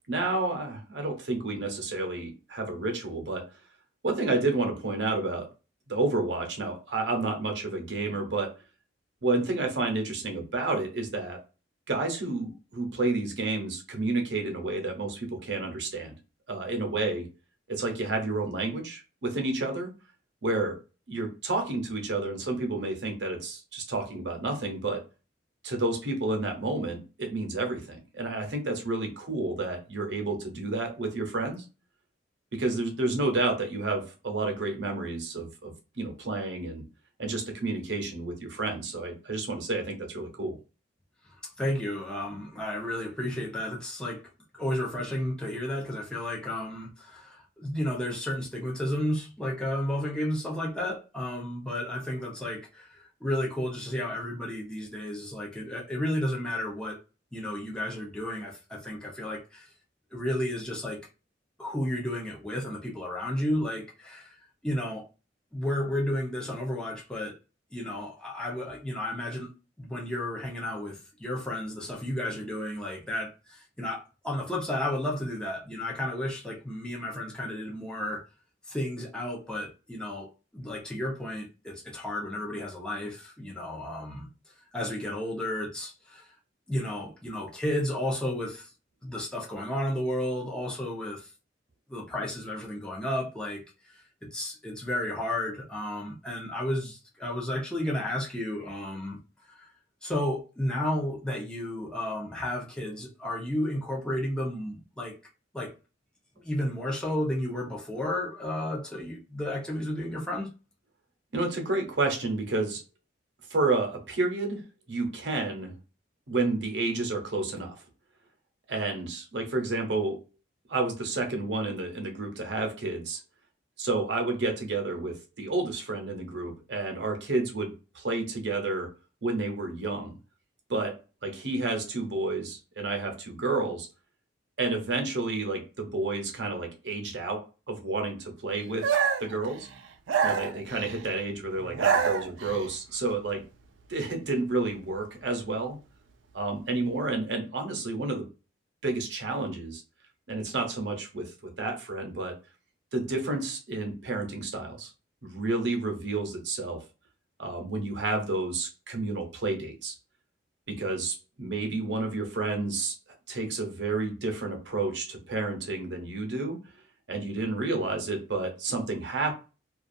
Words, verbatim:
Now, I I don't think we necessarily have a ritual, but one thing I did want to point out about the Overwatch now, I I'm not much of a gamer, but one thing I find interesting about it is that guys who who play these games communicate in a way that most people can't understand. Uh, in a way, it's like you have your own language within each other, where you're talking to each other, and some people may think that it's just talking about nothing, but to those people in that moment, it means everything. And I I think that's really cool that you're able to do that with your friends because there's there's no doubt that you have a lot of great memories of of you know playing and and just the communication with your friends. So I, I just want to say I think that's really cool. Thank you. Um, I really appreciate that. It's like always refreshing to hear that because I feel like um, you know there's certain stigmatisms like uh, involving games and stuff like that. Um, but I think that's like really cool just to see how everybody these days is like it. It really doesn't matter what you know you guys are doing. I, th- I think I feel like it really is just like who you're doing it with and the people around you. Like you know we're we're doing this on Overwatch, but you know I would you know I imagine when you're hanging out with your friends, the stuff you guys are doing like that. You know, on the flip side, I would love to do that. You know, I kind of wish like me and my friends kind of did more things out, but you know, like to your point, it's it's hard when everybody has a life. You know, um, as we get older, it's you know, you know, kids also with the stuff going on in the world, also with the prices of everything going up, like it's it's very hard. Um, and I was I was actually gonna ask you, um, so now that you um, have kids, are you incorporating them like like even more so than you were before uh, to you, the activities with you and your friends? You know, it's a great question because for a, a period, you can when the ages are close enough. And like for example, I was the second one in the in the group to have kids. So I would get together with the oldest friend in the group and our kids would play together when they were young. But like he has two boys and I have two girls and eventually like the boys kind of like aged out of wanting to play with the girls. You know, they, they kind of hit that age where they're like, ah, girls are gross. So it like it didn't really work as well um, anymore. And and honestly, one of the biggest challenges, and it's not so much with with that friend, but the difference in parenting styles really reveals itself um, when you have those communal play dates because maybe one of your friends takes a very different approach to parenting than you do and you didn't realize it but something happened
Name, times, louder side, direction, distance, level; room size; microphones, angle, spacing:
voice 1, 0.1-3.5 4.0-5.5 5.9-8.5 9.2-11.4 11.9-16.1 16.5-17.3 17.7-19.9 20.4-20.8 21.1-25.0 25.6-31.6 32.5-36.8 37.2-40.6 111.3-112.8 113.5-115.7 116.3-117.8 118.7-120.2 120.7-123.2 123.8-128.9 129.2-130.1 130.7-133.9 134.6-138.9 139.2-139.7 140.2-143.4 143.9-145.8 146.3-148.3 148.8-149.8 150.3-152.4 152.9-154.9 155.2-156.8 157.4-159.9 160.7-162.9 163.3-166.6 167.1-169.3, right 2 dB, 65° right, 0.8 m, -30 dB
voice 2, 41.4-44.2 44.5-57.0 57.3-59.7 60.1-61.0 61.6-65.1 65.5-67.4 67.7-69.5 69.8-78.2 78.6-80.3 80.5-86.3 86.7-88.7 89.0-91.3 91.9-94.0 94.3-99.2 99.5-99.7 100.0-105.2 105.5-105.7 106.4-110.5, left 1 dB, 5° left, 0.6 m, -32 dB
sound 1, 138.8-139.3 140.1-141.0 141.6-142.7, right 7 dB, 90° right, 0.4 m, -26 dB
2.4 x 2.3 x 2.5 m
head